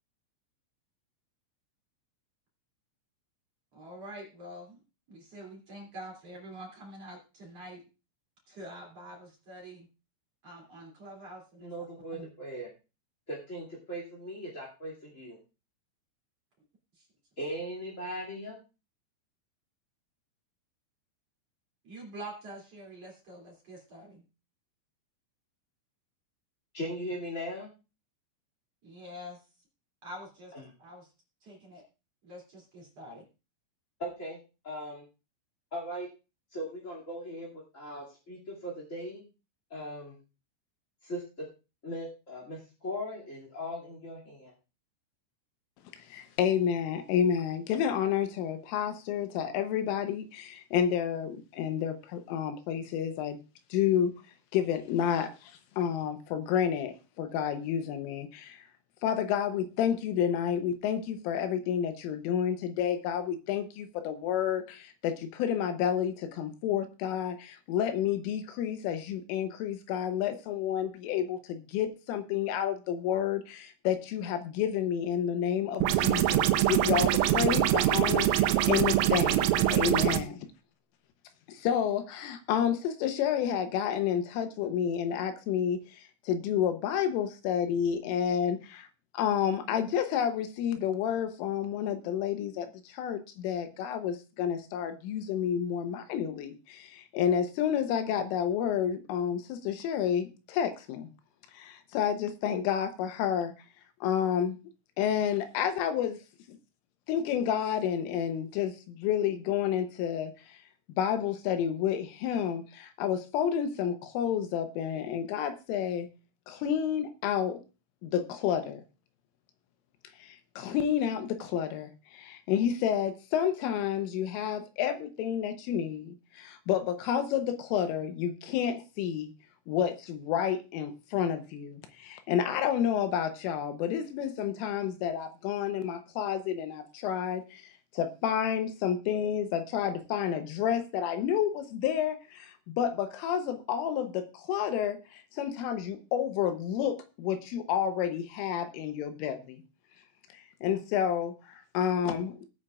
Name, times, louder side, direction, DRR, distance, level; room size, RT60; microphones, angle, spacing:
voice 1, 3.7-4.8 5.1-7.8 8.5-9.9 10.4-11.9 12.1-12.3 17.0-17.1 21.8-24.2 28.8-29.4 30.0-30.5 30.8-31.1 31.4-31.8 32.2-33.2, equal, 35° right, -1 dB, 3.3 m, -46 dB
voice 2, 11.6-12.7 13.3-15.4 17.4-18.6 26.7-27.7 34.0-34.4 34.6-35.0 35.7-36.1 36.5-39.2 39.7-40.2 41.0-41.2 41.8-44.5, equal, 35° left, -3 dB, 1.3 m, -38 dB
voice 3, 46.1-53.4 53.7-54.1 54.5-58.7 59.0-80.5 81.5-88.9 89.1-101.1 101.5-103.5 104.0-104.6 105.0-106.2 106.5-106.6 107.1-110.6 111.0-116.1 116.5-117.6 118.0-118.8 120.2-129.3 129.7-149.6 150.3-152.4, left 9 dB, 80° left, 8 dB, 3.4 m, -30 dB
sound 1, 75.8-80.2, right 13 dB, 90° right, 3.4 m, -24 dB
18.5 x 8.9 x 2.5 m, 0.31 s
omnidirectional pair, 5.9 m